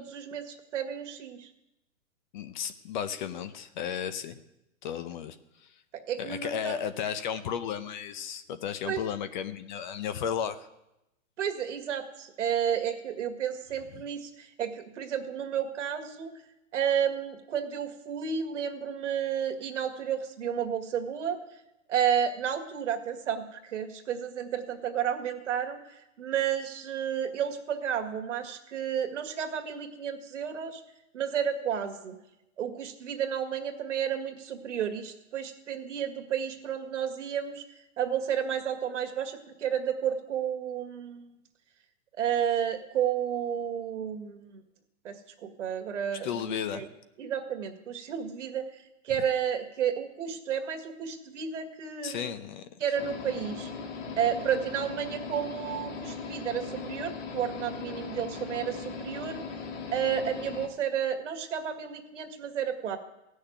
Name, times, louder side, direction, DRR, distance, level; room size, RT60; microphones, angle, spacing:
voice 1, 0.0-1.5 6.1-6.8 7.4-7.5 8.8-9.0 11.4-16.3 16.7-21.4 21.9-25.8 26.2-30.8 31.1-32.2 32.6-37.6 38.0-41.4 42.2-44.6 45.0-46.9 47.2-48.7 49.0-52.3 52.8-53.7 54.2-59.4 59.9-63.0, right 8 dB, 70° right, 7 dB, 2.0 m, -31 dB
voice 2, 2.3-4.4 4.8-5.4 6.2-10.7 46.2-46.9 52.0-52.7, left 8 dB, 40° left, 11 dB, 0.8 m, -34 dB
Diesel Shunter Train, 53.0-60.7, left 5 dB, 70° left, 2.5 m, -39 dB
15.5 x 6.5 x 9.3 m, 0.90 s
hypercardioid pair, 150°, 38 cm